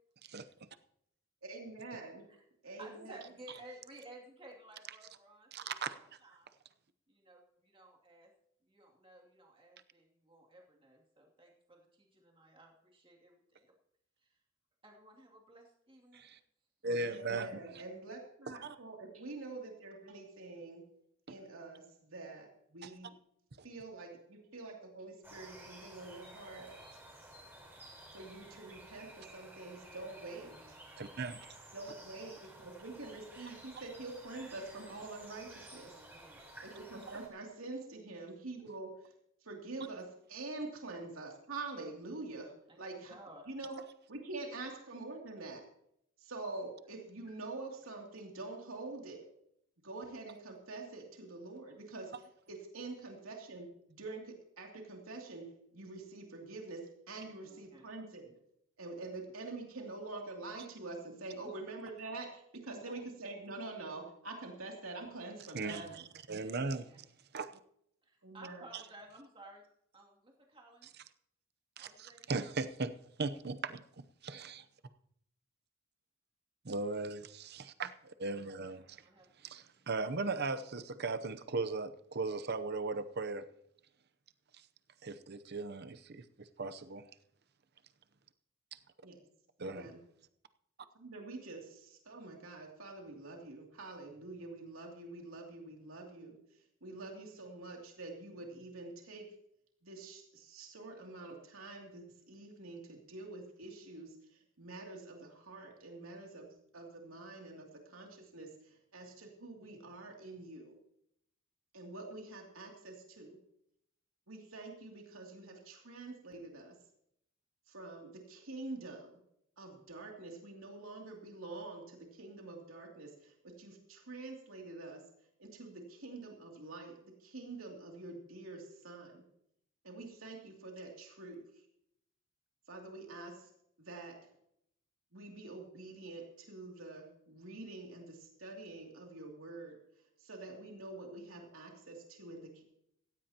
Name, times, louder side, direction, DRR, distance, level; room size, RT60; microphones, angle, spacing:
voice 1, 1.4-2.3 2.6-3.2 17.0-20.8 21.3-23.1 23.6-26.8 28.1-30.8 31.7-35.9 36.6-39.1 39.4-43.1 43.5-43.8 44.1-45.6 46.2-49.2 49.8-52.1 52.5-58.4 58.8-65.9 68.2-68.6 89.0-89.3 89.6-90.0 90.9-99.3 99.8-110.7 111.7-113.4 114.3-116.8 117.7-119.1 119.6-125.0 125.4-129.2 129.8-131.4 132.7-133.5 133.8-134.3 135.1-139.8 140.2-142.6, right 2 dB, 85° right, 1 dB, 2.8 m, -46 dB
voice 2, 2.8-6.5 7.1-8.3 8.6-13.7 14.2-14.4 14.8-16.4 30.2-30.8 35.7-36.4 42.7-43.5 57.2-57.9 61.4-61.7 62.8-63.0 66.4-67.0 68.0-69.7 69.9-70.9 71.8-72.3 78.4-78.5 78.8-79.8, right 1 dB, 25° right, -1 dB, 2.6 m, -56 dB
voice 3, 5.5-5.9 16.1-16.4 16.8-17.8 18.6-18.8 21.3-21.4 22.8-22.9 31.0-31.4 65.5-66.8 67.3-67.5 71.8-74.6 76.6-79.0 79.4-83.4 85.0-87.0 89.6-89.9, right 3 dB, 50° right, 11 dB, 0.8 m, -38 dB
sound 1, 25.2-37.3, right 1 dB, 10° right, 4.3 m, -54 dB
16.5 x 15.0 x 2.9 m, 0.74 s
head